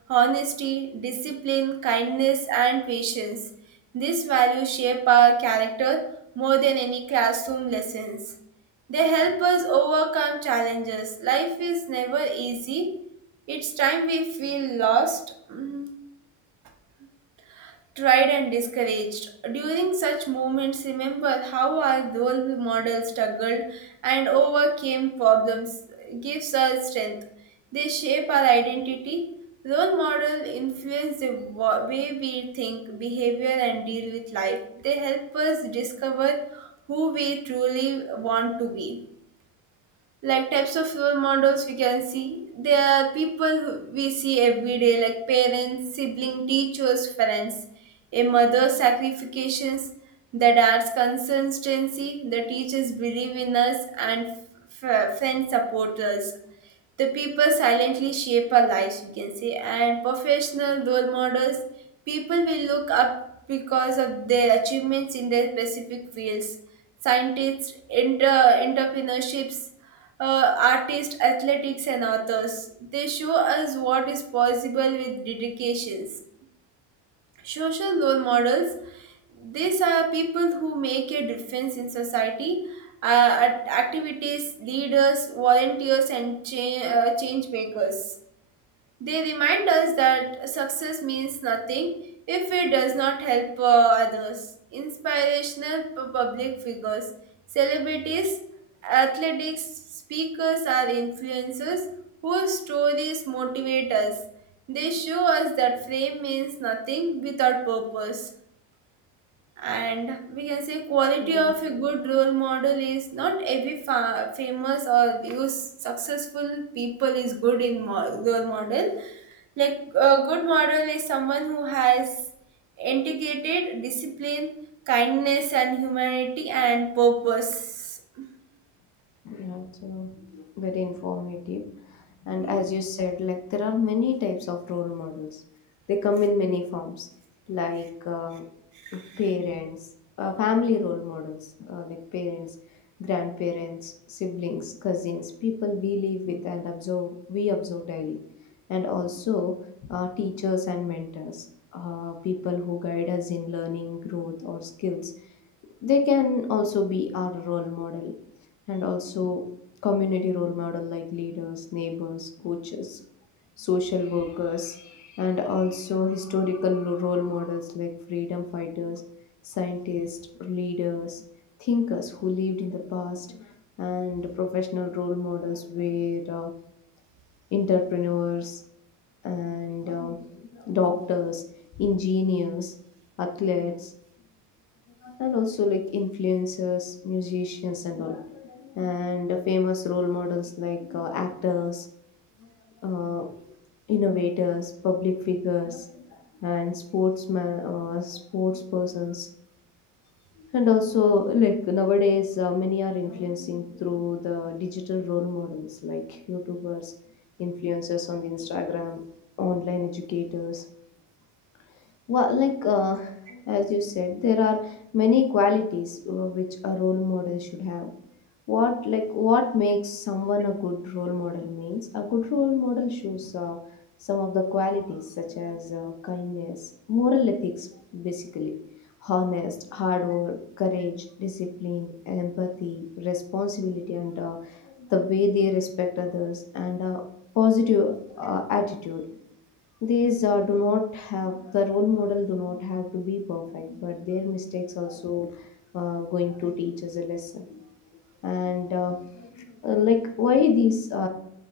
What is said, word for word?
honesty, discipline, kindness, and patience. These values shape our character more than any classroom lessons. They help us overcome challenges. Life is never easy. It's time we feel lost, mm, tried, and discouraged. During such moments, remember how our role models struggled and overcame problems, gives us strength. They shape our identity. Role model influence the wa- way we think, behavior, and deal with life. They help us discover who we truly want to be. Like types of role models we can see, there are people who we see every day, like parents, sibling, teachers, friends. A mother's sacrifices, the dad's consistency, the teachers believe in us, and f- friends support us. The people silently shape our lives, we can say. And professional role models, people will look up because of their achievements in their specific fields. Scientists, inter- entrepreneurships, uh, artists, athletics, and authors. They show us what is possible with dedications. Social role models, these are people who make a difference in society, uh, at activities, leaders, volunteers, and cha- uh, change makers. They remind us that success means nothing if it does not help uh, others. Inspirational pu- public figures, celebrities, athletics, speakers are influencers whose stories motivate us. They show us that fame means nothing without purpose. And we can say quality of a good role model is not every fa- famous or use successful people is good in mo- role model. Like a good model is someone who has integrated discipline, kindness, and humanity and purpose. Yeah, so very informative. And as you said, like there are many types of role models. They come in many forms, like uh, parents, uh, family role models, uh, like parents, grandparents, siblings, cousins, people we live with and observe, we observe daily, and also uh, teachers and mentors, uh, people who guide us in learning, growth, or skills. They can also be our role model, and also community role model like leaders, neighbors, coaches, social workers, and also historical role models like freedom fighters, scientists, leaders, thinkers who lived in the past, and professional role models where uh, entrepreneurs and uh, doctors, engineers, athletes, and also like influencers, musicians, and all, and uh, famous role models like uh, actors, uh, innovators, public figures, and sportsmen, uh, sports persons. And also, like nowadays, uh, many are influencing through the digital role models like YouTubers, influencers on the Instagram, online educators. Well, like uh, as you said, there are many qualities uh, which a role model should have. What like what makes someone a good role model means a good role model shows uh, some of the qualities such as uh, kindness, moral ethics, basically, honest, hard work, courage, discipline, empathy, responsibility, and uh, the way they respect others, and a positive uh, attitude. These uh, do not have the role model do not have to be perfect, but their mistakes also uh, going to teach us a lesson. And uh, uh, like why these are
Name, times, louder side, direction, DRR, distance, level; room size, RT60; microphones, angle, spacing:
voice 1, 0.1-3.4 3.9-6.0 6.3-8.2 8.9-12.9 13.5-15.2 15.5-15.9 17.5-25.7 26.0-27.2 27.7-29.2 29.6-34.6 34.8-39.0 40.2-47.5 48.1-49.8 50.3-54.3 54.8-56.3 57.0-61.6 62.1-63.1 63.5-66.5 67.0-69.6 70.2-72.7 72.9-76.1 77.4-78.7 79.0-79.1 79.4-87.9 89.0-91.9 92.3-94.4 94.7-97.0 97.5-98.3 98.8-99.6 100.1-101.8 102.2-104.1 104.7-108.3 109.6-119.2 119.6-122.1 122.8-124.5 124.9-128.0 132.4-132.7 138.9-139.2, right 6 dB, 50° right, 4 dB, 1.4 m, -24 dB
voice 2, 111.2-111.5 129.2-131.6 132.3-135.4 135.9-137.1 137.5-138.4 138.9-139.8 140.2-142.5 143.0-148.2 148.7-149.6 149.9-151.4 151.7-155.1 155.8-158.1 158.7-159.4 159.8-163.0 163.6-169.0 169.5-171.2 171.6-173.4 173.8-176.5 177.5-178.6 179.2-180.2 180.5-181.4 181.8-182.7 183.2-183.9 185.0-191.9 192.8-193.3 193.9-196.1 196.4-199.3 200.5-206.9 207.4-209.0 209.4-210.6 212.1-217.9 218.5-223.6 224.1-226.6 226.9-228.5 229.0-230.9 231.2-237.0 237.3-239.0 239.8-245.3 245.7-247.5 247.9-248.0 248.2-251.1, left 6 dB, 45° left, 7 dB, 0.9 m, -27 dB
7.7 x 5.6 x 3.8 m, 0.73 s
cardioid pair, 150°, 40 cm